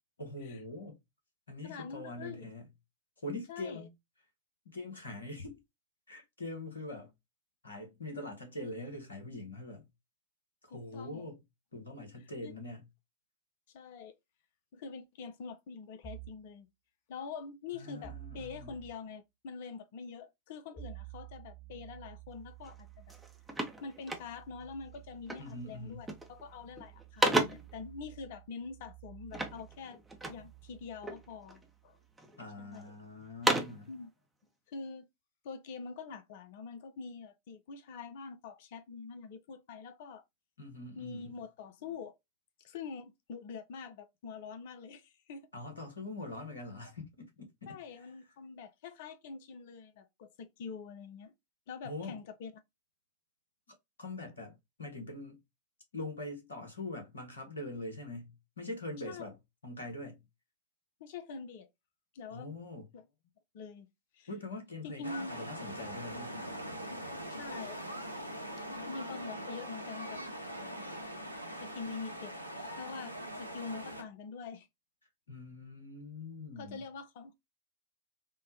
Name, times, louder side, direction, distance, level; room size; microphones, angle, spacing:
voice 1, 0.2-1.0 1.5-2.7 3.2-3.9 4.6-5.6 6.1-7.1 7.6-9.9 10.6-11.4 11.7-12.9 17.7-18.8 25.4-26.1 32.4-33.9 40.6-41.3 45.5-48.1 51.8-52.2 54.0-55.4 55.9-59.4 59.6-60.2 62.3-62.9 64.3-66.4 75.3-76.9, left 2 dB, 75° left, 0.9 m, -43 dB
voice 2, 1.6-2.5 3.5-3.9 10.7-11.3 12.4-12.5 13.7-14.2 14.7-16.7 17.1-23.1 23.8-30.0 30.3-32.0 32.6-32.9 33.9-34.1 34.7-35.1 35.4-40.2 40.9-42.1 42.6-45.5 47.7-51.3 51.7-52.5 59.0-59.2 61.0-61.7 62.1-62.5 62.9-63.1 63.5-63.9 64.1-64.3 64.8-65.4 67.3-67.8 68.9-70.2 70.5-70.9 71.5-74.7 76.6-77.3, left 5 dB, 55° left, 0.4 m, -45 dB
sound 1, 16.0-16.5 18.0-19.0 20.8-32.1, right 15 dB, 30° left, 1.3 m, -52 dB
sound 2, 22.6-22.8 23.1-24.6 25.3-25.6 25.9-26.4 26.8-27.8 29.3-30.5 31.0-31.7 32.2-32.8 33.2-33.9, right 1 dB, 10° right, 0.7 m, -34 dB
sound 3, 65.0-74.0, equal, 90° right, 0.4 m, -42 dB
3.6 x 2.1 x 2.7 m
figure-of-eight pair, 90°, 0 cm